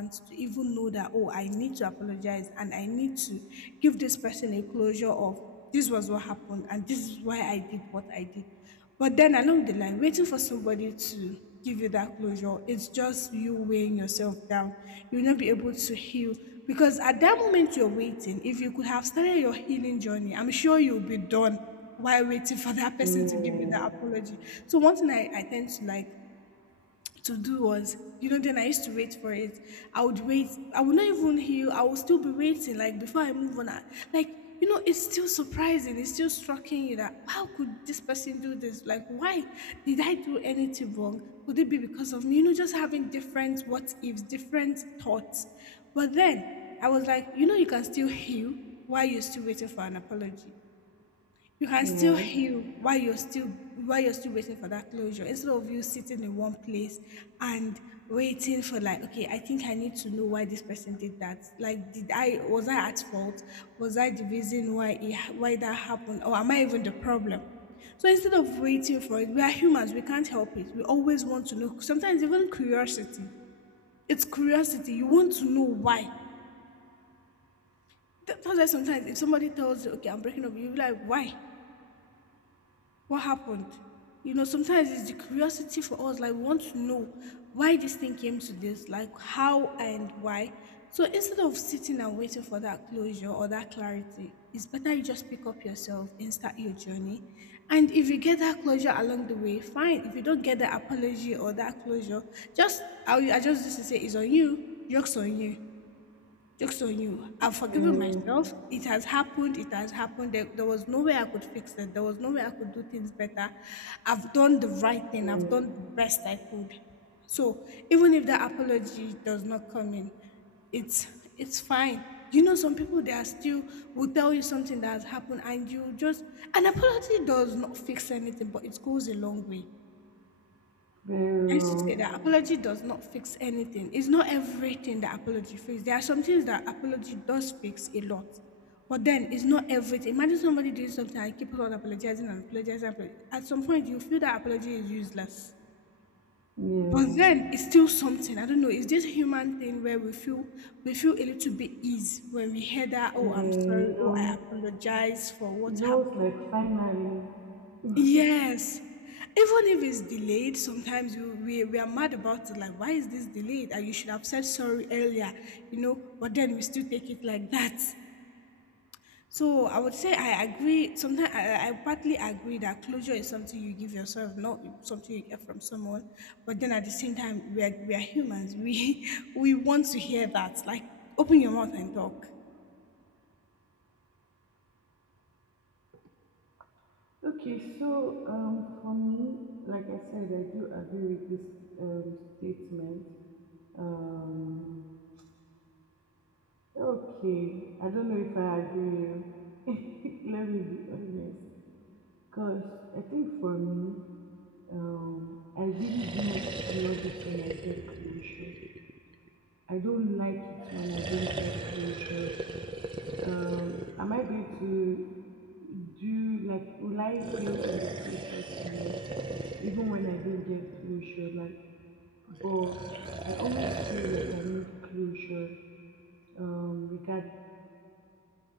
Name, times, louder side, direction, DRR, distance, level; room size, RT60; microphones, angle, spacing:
voice 1, 0.0-5.4 5.7-8.4 9.0-11.4 11.6-16.4 16.7-21.6 22.0-26.0 27.2-28.0 28.2-34.3 34.6-41.2 41.5-46.4 46.8-48.5 48.9-50.4 51.6-57.8 58.1-67.4 67.8-73.3 74.1-76.1 78.3-81.3 83.1-83.6 84.2-87.1 87.5-90.5 91.0-97.2 97.7-102.8 103.1-104.6 104.9-105.6 106.6-111.4 111.8-116.7 117.3-117.5 117.9-120.1 120.7-121.1 121.4-122.0 122.3-126.2 126.5-129.6 131.5-138.2 138.9-145.3 146.9-155.7 158.0-158.8 159.1-167.7 169.3-175.2 175.5-180.8 181.2-182.1, left 5 dB, 90° left, 14 dB, 0.6 m, -28 dB
voice 2, 23.0-23.9 51.8-52.3 107.6-108.2 115.2-115.6 131.0-131.9 146.6-147.2 153.1-154.4 155.7-157.4 157.8-158.2 187.2-191.4 191.7-193.0 193.7-194.8 196.7-199.2 199.7-201.4 202.3-204.0 204.7-208.5 209.7-212.4 213.2-215.1 215.6-219.0 219.6-221.5 222.3-222.8 223.2-225.6 226.3-227.3, right 3 dB, 90° right, 5 dB, 1.1 m, -32 dB
sound 1, 205.7-209.3 210.6-214.9 217.1-221.1 222.4-224.7, right 2 dB, 25° right, 0.6 m, -38 dB
29.5 x 25.5 x 5.2 m, 2.9 s
head